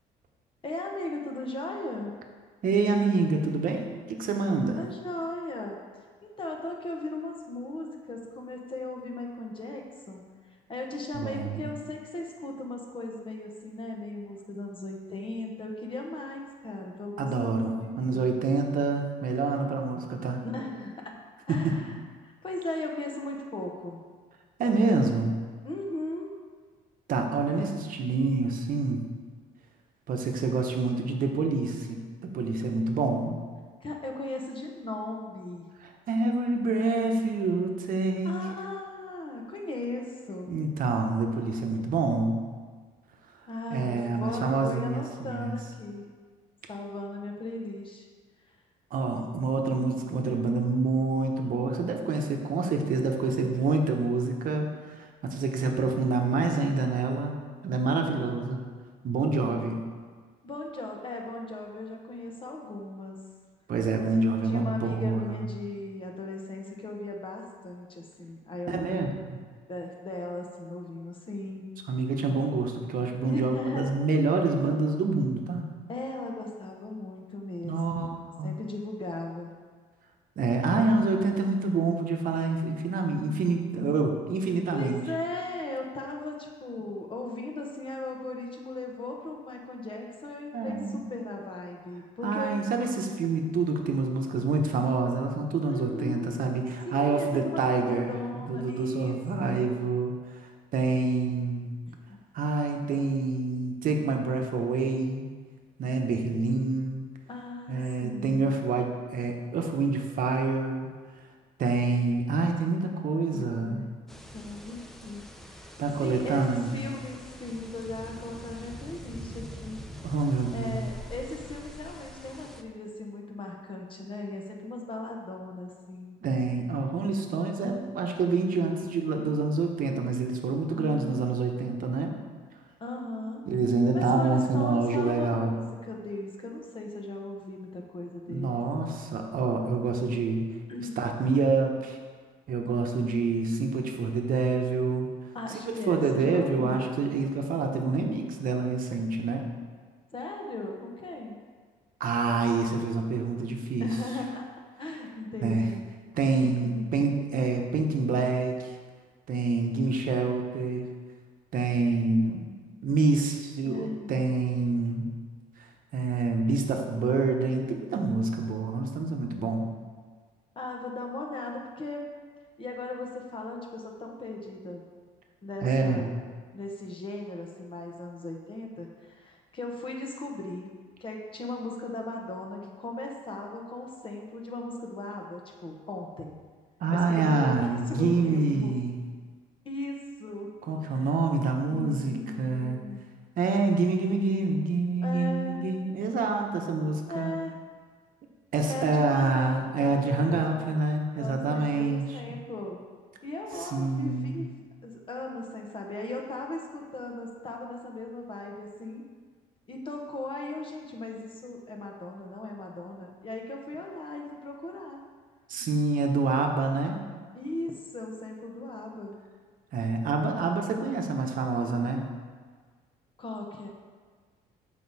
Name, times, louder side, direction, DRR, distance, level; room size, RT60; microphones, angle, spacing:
voice 1, 0.6-2.1 4.7-18.3 20.4-21.1 21.5-22.0 22.2-24.0 25.6-26.3 33.8-35.7 38.2-40.5 43.5-46.1 46.7-48.1 48.5-48.6 60.4-63.2 64.4-69.1 69.7-71.7 73.2-73.9 75.9-78.1 78.4-79.5 84.7-92.7 95.6-96.4 96.8-99.2 99.5-99.8 101.9-102.2 107.3-108.5 113.3-113.9 114.3-115.3 115.6-115.7 116.0-120.1 120.5-126.2 130.7-131.8 132.8-133.4 133.9-138.6 140.7-141.0 145.3-146.9 150.1-151.3 153.8-154.5 154.8-155.9 156.4-156.9 163.6-164.3 170.6-172.0 172.6-174.8 175.4-176.1 176.5-180.7 181.0-186.4 186.9-188.7 189.6-190.5 190.9-191.1 191.7-193.0 195.0-195.6 197.1-197.6 198.5-200.8 201.1-202.8 203.2-204.5 204.8-209.0 209.7-215.0 217.3-219.2 221.6-221.9 223.2-223.7, left 2 dB, 30° left, 2 dB, 1.1 m, -37 dB
voice 2, 2.6-4.8 11.1-11.7 17.2-20.4 21.5-21.7 24.6-25.3 27.1-29.0 30.1-33.4 36.1-38.3 40.5-42.4 43.7-45.5 48.9-54.7 55.2-57.3 57.6-58.6 59.0-59.8 63.7-65.4 68.7-69.4 71.9-75.7 77.6-78.1 78.4-78.5 80.4-85.0 90.5-91.0 92.2-100.2 100.7-101.8 102.3-105.3 105.8-107.1 107.7-110.9 111.6-113.8 115.8-116.8 120.0-120.7 126.2-132.1 133.5-135.5 138.3-140.5 141.0-142.0 142.5-145.2 145.6-149.4 152.0-153.9 155.4-155.6 156.1-158.7 159.3-160.9 161.5-162.5 162.8-165.1 165.9-169.7 175.6-176.0 186.8-189.0 190.7-192.8 193.4-197.3 198.5-202.0 202.3-202.4 203.6-204.5 215.5-217.0 219.7-222.0, right 3 dB, 55° right, 3 dB, 1.0 m, -27 dB
sound 1, 114.1-122.6, equal, ahead, 0.5 m, -44 dB
6.7 x 5.2 x 4.1 m, 1.5 s
cardioid pair, 110°, 17 cm